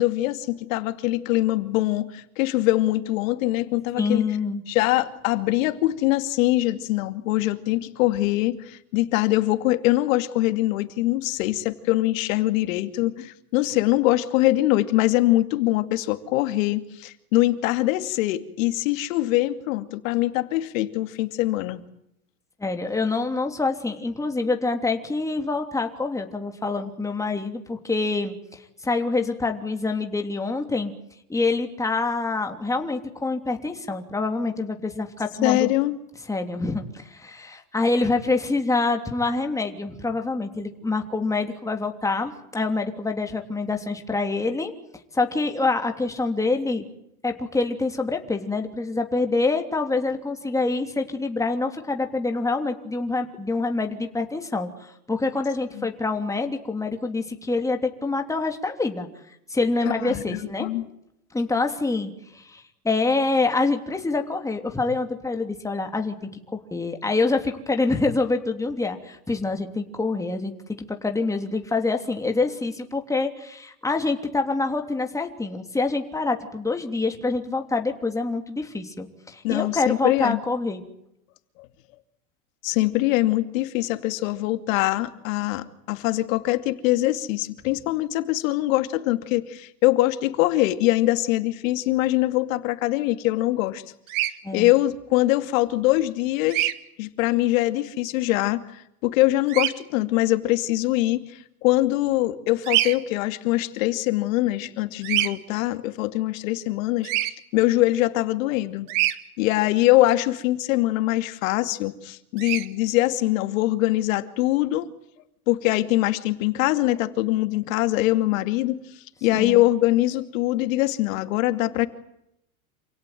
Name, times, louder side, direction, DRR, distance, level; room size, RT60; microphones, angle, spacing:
voice 1, 0.0-4.2 4.7-21.8 35.4-36.0 55.8-55.9 59.8-60.8 79.4-80.4 82.6-93.8 94.5-96.7 97.0-107.1 107.5-108.9 109.4-114.9 115.5-118.8 119.2-121.9, left 17 dB, 65° left, 9 dB, 2.6 m, -23 dB
voice 2, 4.0-4.6 22.6-30.9 31.3-35.7 36.3-44.7 45.1-46.8 47.2-59.1 59.5-60.7 61.3-66.1 66.5-70.5 70.9-80.8 94.4-94.7 119.3-119.6, left 3 dB, 5° left, 4 dB, 3.1 m, -26 dB
Bird vocalization bird call bird song, 94.1-94.3 96.5-96.7 99.5-99.7 102.6-103.0 105.0-105.3 107.0-107.3 108.9-109.2 112.4-112.7, right 15 dB, 45° right, 2.2 m, -24 dB
28.0 x 17.5 x 9.4 m, 0.79 s
hypercardioid pair, 115°, 43 cm